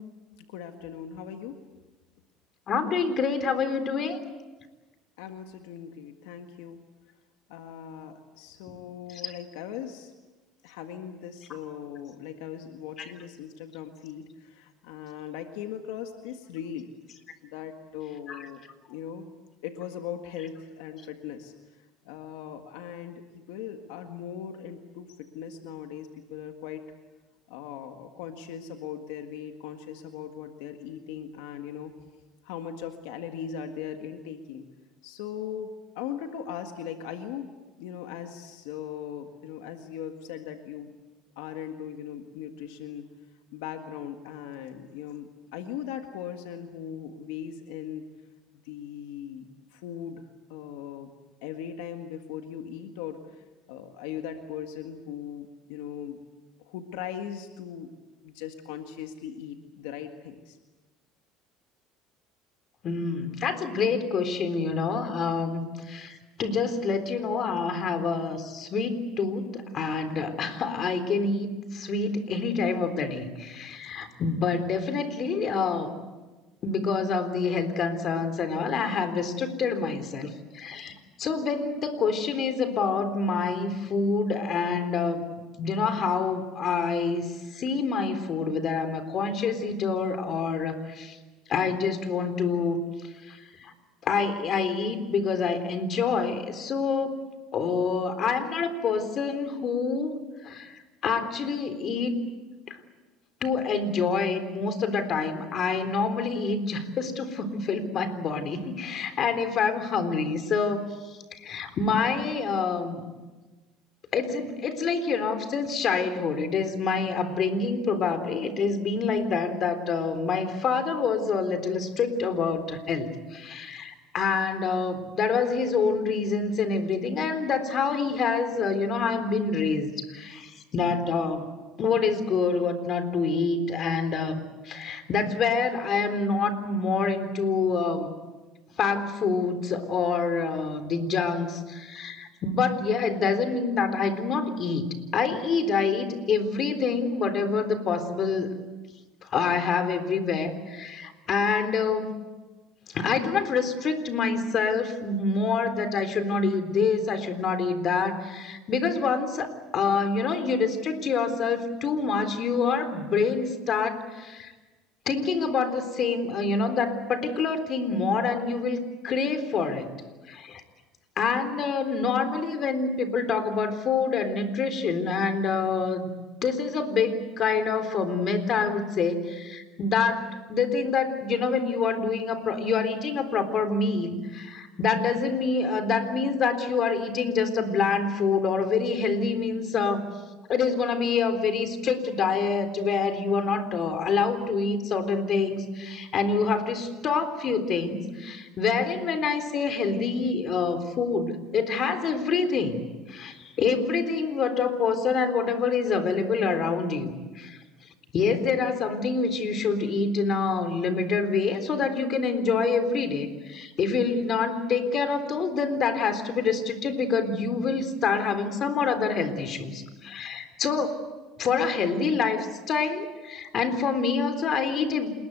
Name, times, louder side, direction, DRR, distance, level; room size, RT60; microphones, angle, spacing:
voice 1, 0.5-1.6 5.2-6.8 7.5-10.1 10.6-16.9 17.4-18.6 18.9-19.3 19.6-21.5 22.1-26.8 27.5-31.9 32.4-34.6 35.0-37.5 37.8-40.9 41.4-43.1 43.5-48.0 48.7-49.5 49.7-50.2 50.5-51.1 51.4-56.2 56.7-57.9 58.2-60.6, left 9 dB, 90° left, 6 dB, 1.7 m, -39 dB
voice 2, 2.7-4.2 9.1-9.4 13.0-13.1 18.3-18.5 62.8-65.6 65.9-75.9 76.6-85.3 85.6-91.2 91.5-92.8 93.2-93.7 94.0-97.2 97.5-100.1 100.4-102.2 102.7-102.8 103.4-110.9 111.3-113.0 114.1-131.4 131.8-138.1 138.8-144.9 145.1-148.5 149.2-152.1 152.9-159.5 159.7-164.5 165.1-169.9 170.3-170.6 171.2-176.1 176.4-180.2 180.5-190.0 190.5-202.8 203.1-207.6 208.1-220.9 221.4-225.1, left 5 dB, 45° left, 9 dB, 3.8 m, -26 dB
28.5 x 21.0 x 8.1 m, 1.2 s
supercardioid pair, 110°, 0 cm